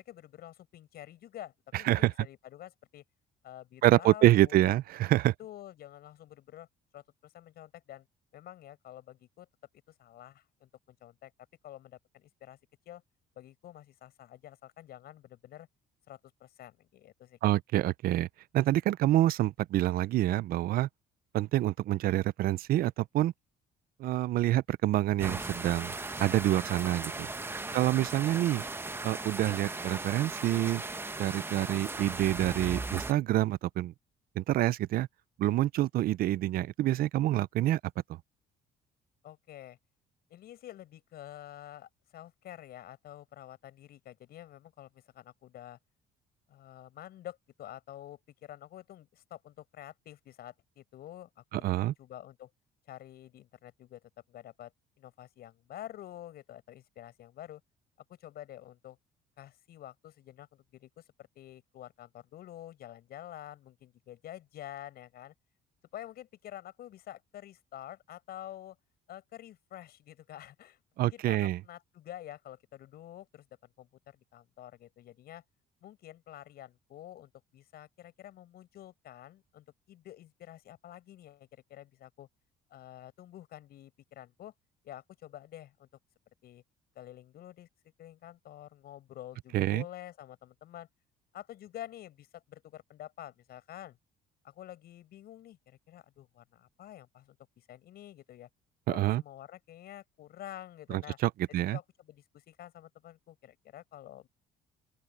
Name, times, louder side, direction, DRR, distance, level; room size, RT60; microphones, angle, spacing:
voice 1, 0.0-3.0 3.4-4.7 5.4-6.7 6.9-8.1 8.3-9.5 10.0-11.3 11.6-12.6 12.9-13.0 13.4-15.7 16.1-17.5 27.6-28.0 39.2-39.8 40.3-45.8 46.5-52.5 52.9-54.7 55.0-57.6 58.1-59.0 59.4-65.3 65.9-68.8 69.1-70.8 71.1-75.4 75.8-82.3 82.7-84.5 84.8-85.9 86.4-86.6 86.9-87.7 88.0-90.9 91.3-94.0 94.4-98.5 98.9-101.2 101.5-104.3, left 12 dB, 65° left, 7.6 m, -48 dB
voice 2, 3.8-5.3 17.4-18.3 18.5-20.9 21.3-23.3 24.0-27.3 27.7-28.6 29.0-30.8 31.2-33.9 34.4-35.1 35.4-37.8 51.6-51.9 71.0-71.6 89.5-89.8 98.9-99.2 100.9-101.8, right 14 dB, 60° right, 0.5 m, -27 dB
sound 1, 25.2-33.1, right 3 dB, 15° right, 1.0 m, -38 dB
open air
cardioid pair, 110°, 17 cm